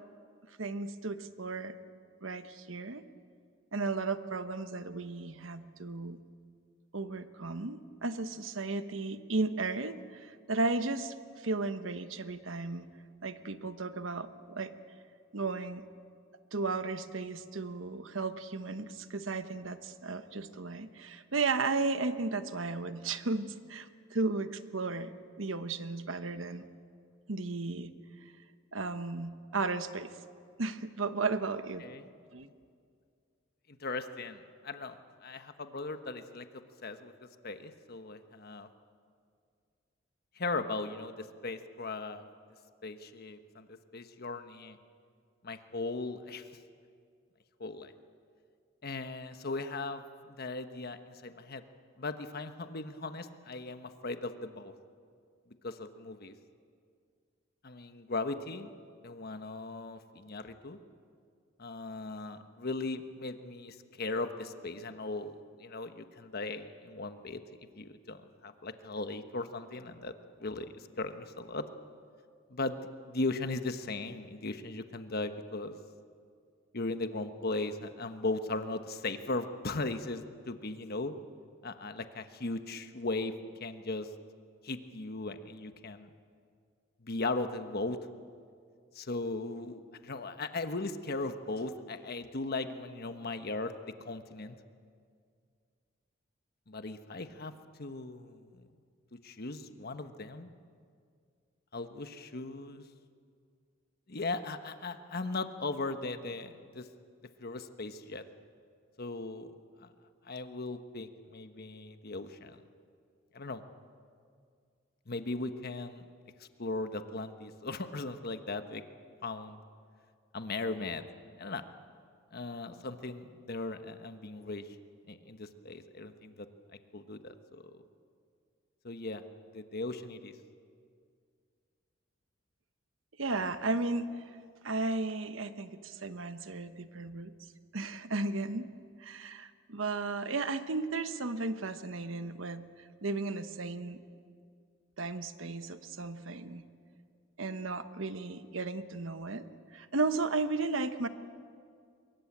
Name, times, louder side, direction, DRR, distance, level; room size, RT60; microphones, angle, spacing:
voice 1, 0.6-1.7 2.2-3.0 3.7-6.2 6.9-12.9 13.2-14.7 15.3-15.8 16.5-26.6 27.3-27.9 28.7-30.2 30.6-31.8 32.3-32.5 133.2-134.1 134.6-137.3 137.7-138.7 139.0-142.7 143.0-144.0 145.0-146.6 147.4-149.4 149.7-151.1, right 3 dB, 80° right, 10 dB, 1.1 m, -34 dB
voice 2, 33.7-36.5 36.8-38.7 40.4-42.3 42.8-44.8 45.4-46.5 47.6-47.9 48.8-51.6 52.0-54.7 55.6-56.3 57.6-58.7 59.0-60.8 61.6-67.4 67.7-70.1 70.4-71.6 72.5-75.8 76.7-81.2 81.6-83.3 83.6-84.1 84.6-86.1 87.0-88.0 88.9-94.6 96.7-97.5 97.8-98.6 99.1-100.5 101.7-102.9 104.1-106.9 107.4-108.2 109.0-109.5 109.8-109.9 110.2-112.6 113.3-113.6 115.1-116.0 116.4-118.8 119.2-119.6 120.3-121.0 121.4-121.6 122.3-124.7 125.1-126.5 126.9-127.8 128.8-129.2 129.5-130.3, left 3 dB, 55° left, 9 dB, 1.2 m, -38 dB
23.5 x 22.5 x 8.7 m, 2.2 s
head